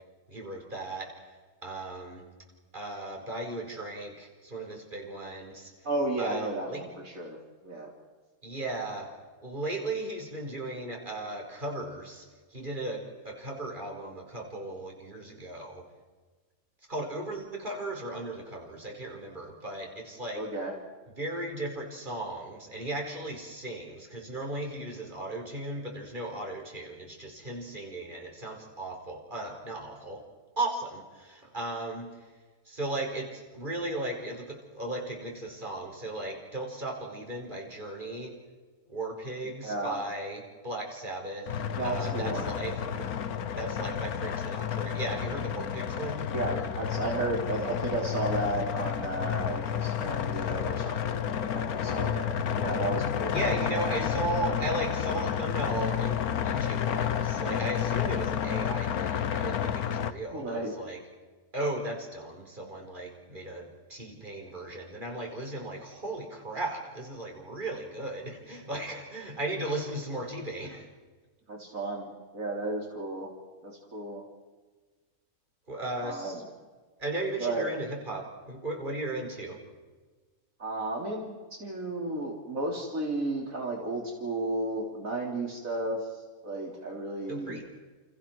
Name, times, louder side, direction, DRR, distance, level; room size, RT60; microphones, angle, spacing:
voice 1, 0.3-1.3 1.6-2.2 2.7-5.7 6.2-6.8 8.4-9.1 9.4-15.8 16.9-20.4 21.2-30.3 30.6-32.3 32.7-38.3 38.9-41.5 41.8-43.2 43.6-46.7 53.3-61.0 61.5-70.9 75.7-76.4 77.0-79.6 87.3-87.6, right 2 dB, 35° right, 1 dB, 5.1 m, -36 dB
voice 2, 5.8-7.4 7.6-7.9 20.4-20.8 39.6-40.0 41.8-42.6 46.3-53.9 60.3-60.7 71.5-73.3 73.6-74.3 76.0-76.4 77.4-77.7 80.6-87.6, right 2 dB, 65° right, 0 dB, 3.9 m, -33 dB
sound 1, 41.5-60.1, left 9 dB, 85° left, 1.6 m, -31 dB
29.5 x 29.5 x 4.7 m, 1.4 s
omnidirectional pair, 1.5 m